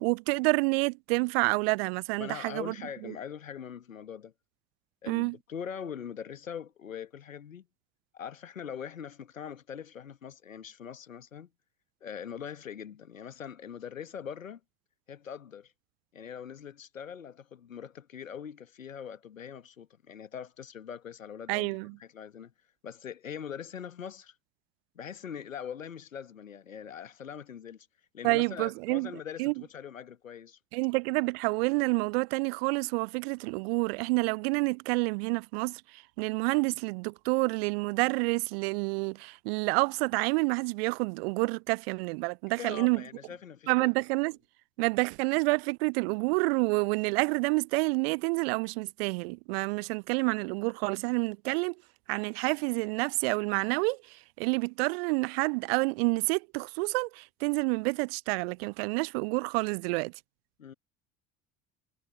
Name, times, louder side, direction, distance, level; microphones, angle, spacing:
voice 1, 0.0-2.7 3.0-3.1 5.1-5.4 21.5-22.0 28.2-29.1 29.4-29.5 30.7-43.0 43.7-44.3 44.8-51.7 52.1-54.0 54.4-60.1, right 29 dB, 50° right, 0.5 m, -28 dB
voice 2, 2.2-4.3 5.0-7.7 8.1-11.5 12.0-14.6 15.1-15.7 16.1-22.5 22.8-24.3 24.9-27.9 28.1-30.6 42.6-43.9 60.6-60.7, left 8 dB, 80° left, 1.6 m, -42 dB
figure-of-eight pair, 65°, 39 cm